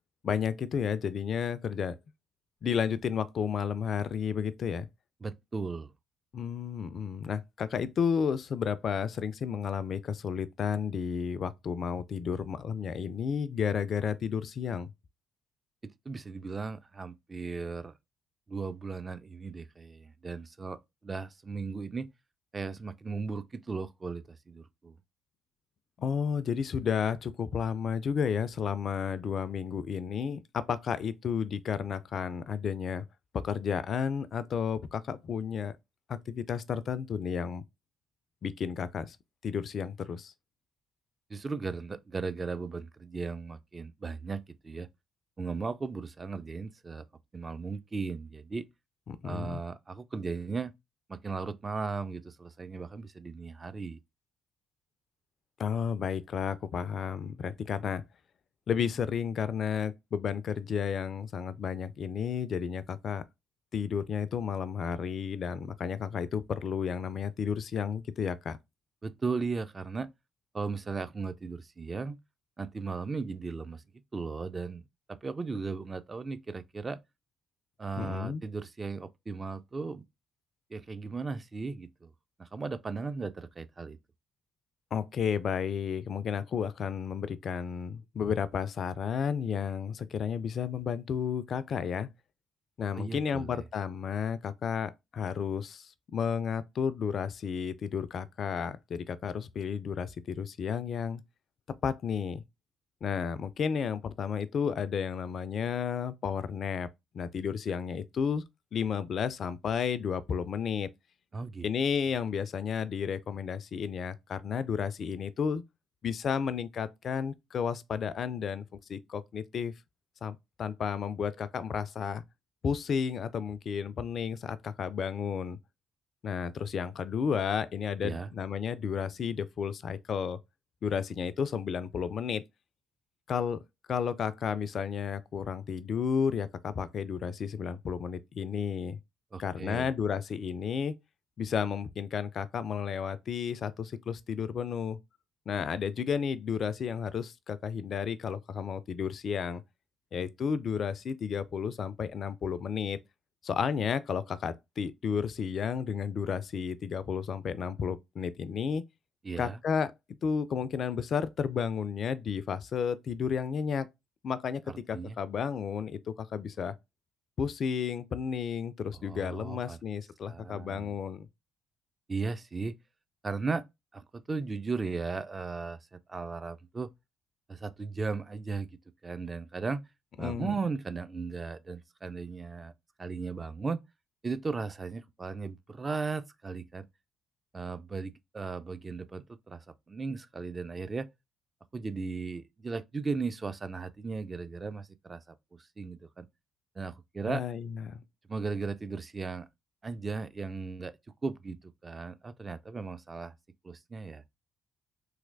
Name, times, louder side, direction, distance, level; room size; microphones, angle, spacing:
voice 1, 0.2-2.0 2.6-4.9 6.3-14.9 26.0-33.0 33.3-35.8 36.1-37.6 38.4-39.2 39.4-40.3 49.1-49.6 55.6-58.0 58.7-63.2 63.7-68.6 78.0-78.4 84.9-92.1 92.8-101.2 101.8-102.4 103.0-106.9 107.1-108.4 108.7-110.9 111.6-115.6 116.0-119.7 120.2-122.2 122.6-125.6 126.2-130.4 130.8-132.4 133.3-133.6 133.9-139.0 139.4-140.9 141.4-145.0 145.5-149.6 150.1-153.0 153.4-158.8 159.4-159.9 160.2-163.9 164.2-164.6 164.9-166.7 167.4-171.3 180.2-180.5 197.3-198.0, left 7 dB, 50° left, 0.3 m, -32 dB
voice 2, 5.2-5.9 15.8-17.9 18.5-22.1 22.5-25.0 41.3-44.9 45.4-47.0 47.3-48.6 49.2-50.7 51.1-54.0 69.0-70.1 70.5-72.2 72.6-73.8 74.1-77.0 77.8-80.0 80.7-82.1 82.4-84.0 92.9-93.6 111.3-111.7 128.0-128.3 139.3-139.9 159.2-159.6 164.9-165.2 169.0-169.8 170.3-170.9 172.1-172.8 173.2-173.6 173.9-175.8 176.1-176.9 177.5-178.7 179.0-179.8 180.2-182.7 183.0-183.8 184.2-186.9 187.5-191.1 191.7-196.3 196.8-197.4 198.3-199.5 199.8-200.9 201.2-203.3 203.6-204.2, right 4 dB, 30° right, 0.3 m, -36 dB
3.2 x 2.9 x 2.5 m
hypercardioid pair, 45°, 0 cm